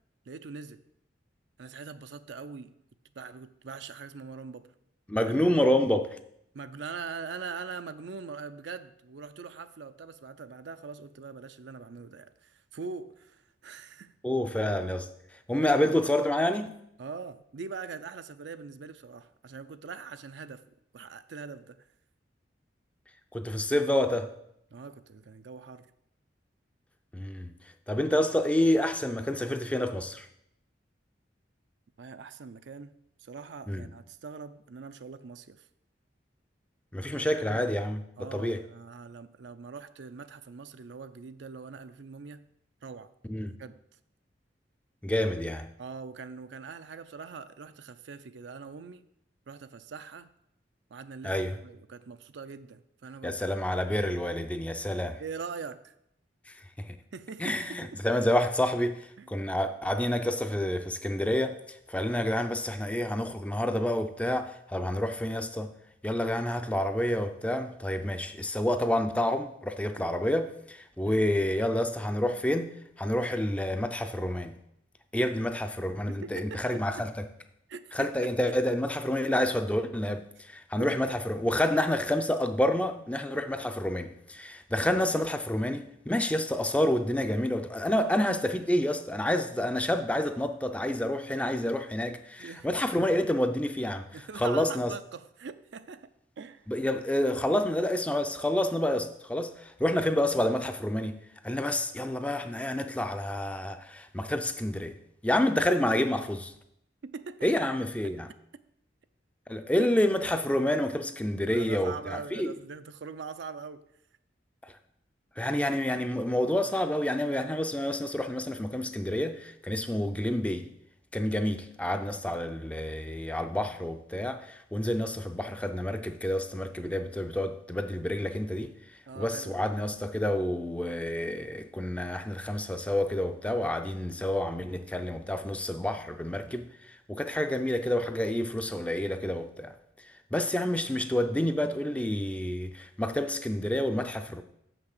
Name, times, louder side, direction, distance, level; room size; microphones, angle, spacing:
voice 1, 0.3-0.8 1.6-2.7 3.2-4.7 5.2-5.4 6.5-14.1 15.5-15.7 17.0-20.6 20.9-21.8 24.7-25.9 32.0-32.9 33.2-35.6 37.1-37.7 38.2-42.4 42.8-43.1 43.6-43.8 45.8-49.0 49.5-50.3 50.9-53.4 55.2-55.9 57.1-58.0 59.2-59.3 71.0-71.2 76.1-77.1 77.7-78.1 80.8-80.9 92.4-92.7 94.1-96.1 96.4-96.7 107.0-107.5 109.8-109.9 111.5-113.8 129.1-129.7, right 5 dB, 70° right, 0.5 m, -42 dB
voice 2, 5.1-6.2 14.2-15.1 15.5-16.7 23.3-24.3 27.1-27.5 27.9-30.3 33.7-33.9 36.9-38.6 43.3-43.6 45.0-45.7 51.2-51.6 53.2-55.2 56.8-57.0 57.4-65.7 66.0-74.5 75.1-77.3 77.9-94.1 94.4-94.9 96.7-101.2 101.4-105.0 105.2-106.5 107.4-108.3 109.5-112.5 114.6-114.7 115.4-120.7 121.1-128.7 129.2-139.7 140.3-144.4, left 1 dB, 5° left, 0.4 m, -29 dB
6.8 x 6.0 x 6.5 m
head